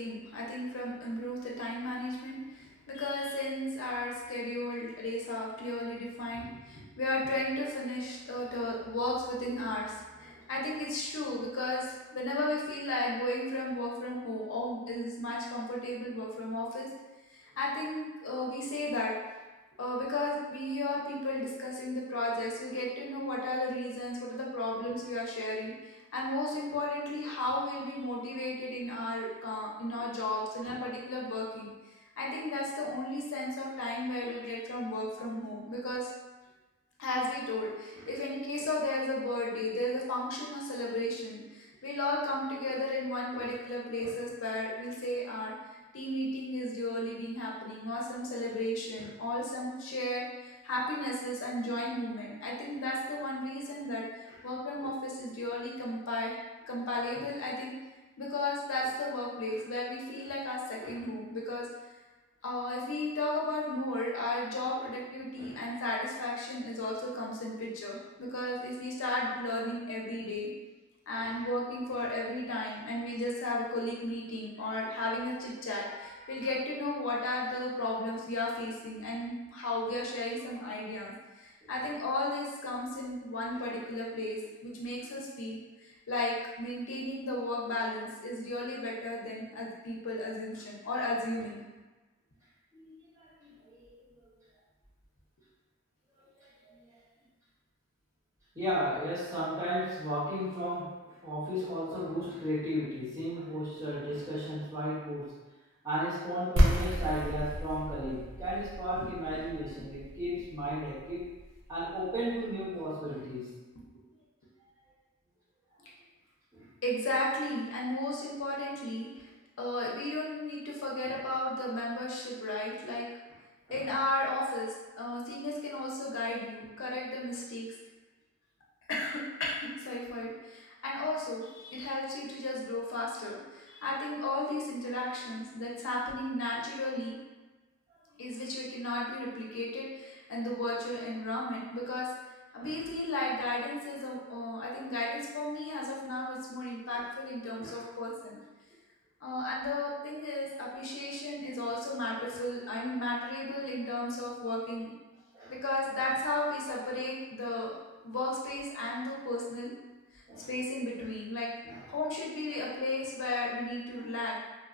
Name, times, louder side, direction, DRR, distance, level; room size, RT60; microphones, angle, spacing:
voice 1, 0.0-16.9 17.3-19.1 19.8-31.7 32.2-36.1 37.0-45.5 45.9-54.0 54.4-56.4 56.7-57.7 58.2-61.7 62.4-70.5 71.1-91.6 115.9-116.0 116.8-119.3 119.6-123.1 123.7-127.7 128.9-137.2 138.2-142.1 142.5-148.4 149.2-154.9 155.6-157.8 158.0-159.7 160.1-161.5 161.9-164.3, left 1 dB, 75° left, -3 dB, 0.6 m, -34 dB
voice 2, 60.7-61.1 64.7-64.9 65.3-65.5 71.2-71.4 72.0-72.1 85.0-85.2 92.7-94.0 96.1-97.0 98.5-105.3 105.8-111.2 111.7-113.5 116.5-116.7 121.1-121.2 123.7-123.9 138.1-138.3 142.6-142.8 146.9-147.1 147.6-147.9 155.3-155.6 160.3-160.5 161.6-162.0 162.5-162.6 163.9-164.1, equal, 15° right, -11 dB, 0.9 m, -36 dB
sound 1, 106.6-112.3, equal, 70° right, 0.5 m, -31 dB
3.0 x 2.0 x 2.4 m, 1.2 s
head